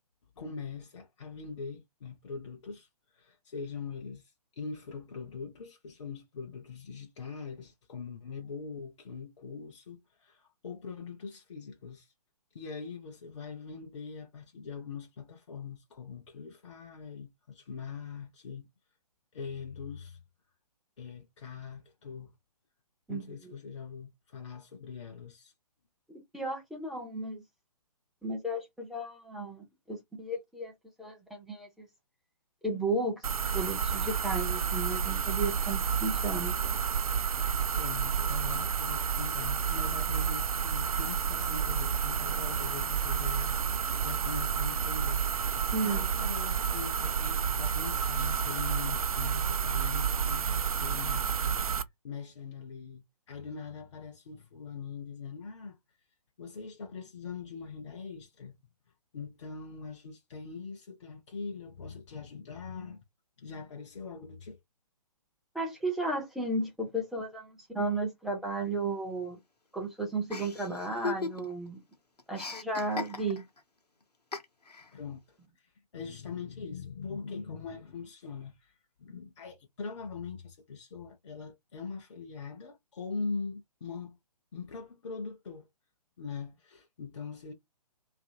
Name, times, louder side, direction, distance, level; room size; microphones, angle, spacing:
voice 1, 0.4-2.9 3.1-12.1 12.5-18.7 19.3-20.2 21.0-22.3 23.1-25.5 37.7-45.2 45.7-51.6 52.0-55.8 56.4-58.5 59.1-63.0 63.4-64.6 74.9-78.7 79.0-84.2 84.5-85.7 86.2-87.5, left 5 dB, 50° left, 0.6 m, -42 dB
voice 2, 26.1-27.4 28.2-30.7 31.0-31.9 32.6-33.3 33.5-36.5 45.7-46.1 65.5-69.4 69.7-71.8 72.3-73.4, right 2 dB, ahead, 0.5 m, -34 dB
Gas Oven, 33.2-51.8, right 7 dB, 65° right, 0.4 m, -30 dB
Chuckle chortle, 70.3-71.7 71.9-73.6 74.3-74.9, left 4 dB, 80° left, 0.8 m, -38 dB
2.6 x 2.5 x 2.6 m
figure-of-eight pair, 130°, 20 cm